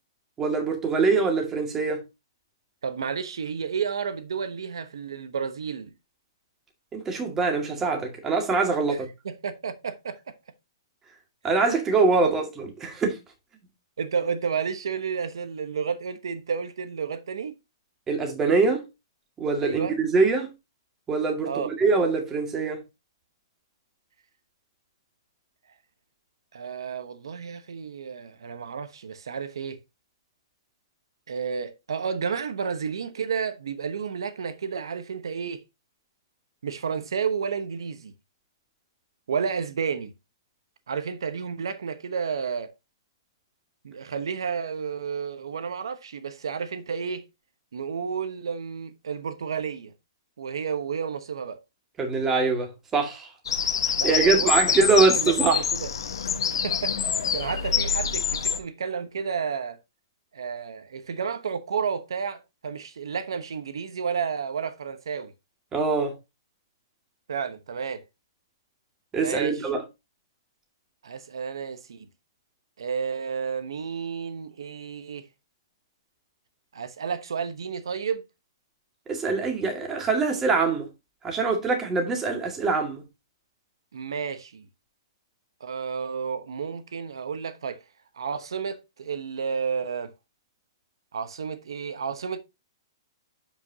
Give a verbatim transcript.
ولا البرتغالية ولا الفرنسية؟ طب معلش، هي ايه اقرب الدول ليها في البرازيل؟ انت شوف بقى، انا مش هساعدك، انا اصلا عايز اغلطك. انا عايزك تجاوب غلط اصلا. انت انت معلش قول لي الأسئلة- اللغات، قلت انت قلت اللغات تاني. الاسبانية ولا ايوه. الانجليزية ولا اه. البرتغالية ولا الفرنسية؟ آه والله يا اخي، آه، انا ما اعرفش، بس عارف ايه. اه اه آه، الجماعه البرازيليين كده بيبقى ليهم لكنه كده، عارف انت ايه. مش فرنساوي ولا انجليزي ولا اسباني. عارف انت ليهم لكنه كده. خليها آه، وانا ما اعرفش، بس عارف انت ايه. نقول آم، البرتغاليه. وهي وهي ونصيبها بقى. يا ابن اللعيبة صح. هي بس جت بقول لك معاك كده بس لكنه صح. كده. كان حتى في حد اكتشفته بيتكلم كده. آه، في الجماعه بتوع الكوره وبتاع، فمش اللكنه مش انجليزي ولا ولا فرنساوي. اه. فعلا تمام. اسأل انت ماشي. بقى. اسال انا يا سيدي. آه مين ايه. اسالك سؤال ديني طيب. اسأل اي، خليها اسئلة عامة، عشان قلت لك احنا بنسأل اسئلة عامة. ماشي. آه ممكن اقول لك طيب. عاصمة ال عاصمة ايه عاصمة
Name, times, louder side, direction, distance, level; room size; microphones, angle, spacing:
voice 1, 0.4-2.0 6.9-9.1 11.4-13.2 18.1-18.8 19.4-20.5 21.1-22.8 52.0-53.3 54.0-55.6 65.7-66.1 69.1-69.8 79.1-80.9 81.2-83.0, right 4 dB, 15° right, 2.0 m, -23 dB
voice 2, 2.8-5.9 8.9-9.0 9.2-10.3 12.2-12.4 14.0-17.6 19.6-19.9 21.4-21.7 26.5-29.8 31.3-35.6 36.6-38.1 39.3-40.1 40.9-42.7 43.8-47.2 47.7-49.9 50.4-51.6 54.0-55.9 56.6-59.8 60.3-65.3 67.3-68.0 69.2-69.6 71.0-72.1 72.8-75.3 76.7-78.2 83.9-84.7 85.6-87.8 88.1-90.1 91.1-92.4, right 6 dB, 85° right, 1.1 m, -31 dB
Bird vocalization bird call bird song, 53.5-58.6, left 7 dB, 80° left, 1.4 m, -26 dB
11.5 x 5.2 x 2.8 m
hypercardioid pair, 155°, 2 cm